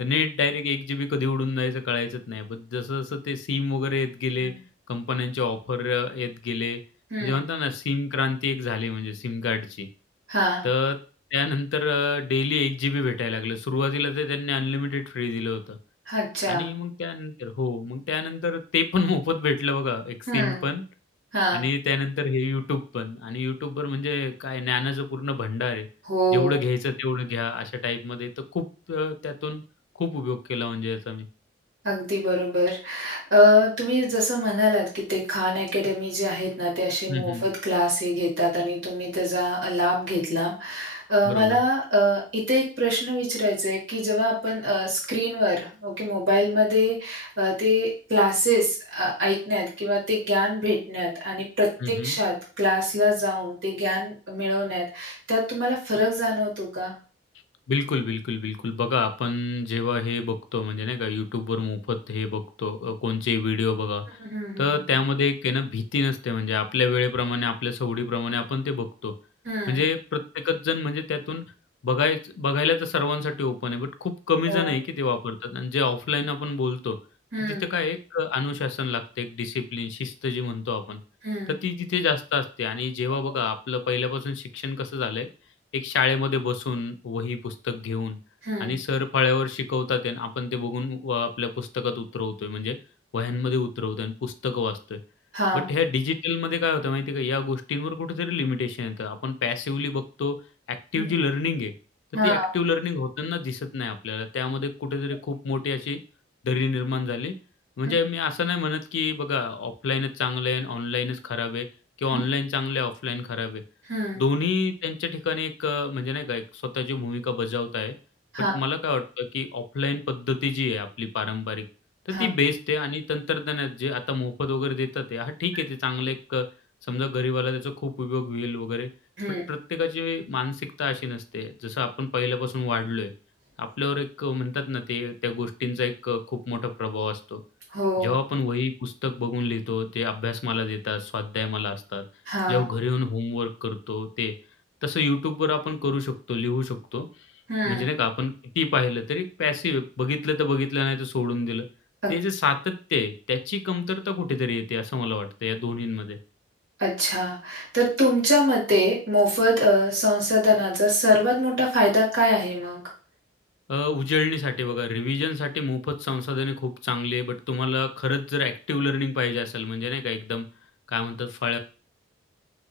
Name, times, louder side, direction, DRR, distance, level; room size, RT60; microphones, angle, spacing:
voice 1, 0.0-4.5 4.9-6.8 7.2-9.9 10.6-11.0 11.3-15.8 16.5-20.8 21.5-25.9 26.3-29.6 30.0-31.3 37.1-37.5 41.2-41.6 51.8-52.2 57.7-64.2 64.6-69.1 69.7-71.4 71.8-77.0 77.4-81.0 81.5-85.3 85.7-88.2 88.6-92.8 93.1-95.0 95.5-100.4 100.7-101.7 102.2-106.0 106.4-107.3 107.8-111.7 112.0-113.6 114.2-117.9 118.4-121.6 122.1-126.5 126.9-128.9 129.3-133.1 133.6-137.4 138.0-142.0 142.5-144.3 144.8-147.1 147.6-151.7 152.1-156.2 163.7-170.5 170.9-171.6, left 5 dB, 80° left, 10 dB, 0.4 m, -27 dB
voice 2, 10.3-10.7 16.1-16.7 20.3-20.6 21.3-21.6 26.1-26.6 31.8-57.0 64.2-64.8 69.4-69.8 74.5-74.7 77.3-77.7 81.2-81.5 88.4-88.7 95.3-95.7 100.9-101.1 102.1-102.5 107.8-107.9 112.1-112.2 113.9-114.2 118.3-118.5 122.1-122.2 129.2-129.4 137.7-138.1 142.3-142.6 147.5-147.8 152.0-152.2 156.8-162.8, left 1 dB, 85° right, -3 dB, 1.7 m, -24 dB
3.0 x 2.8 x 2.7 m, 0.36 s
head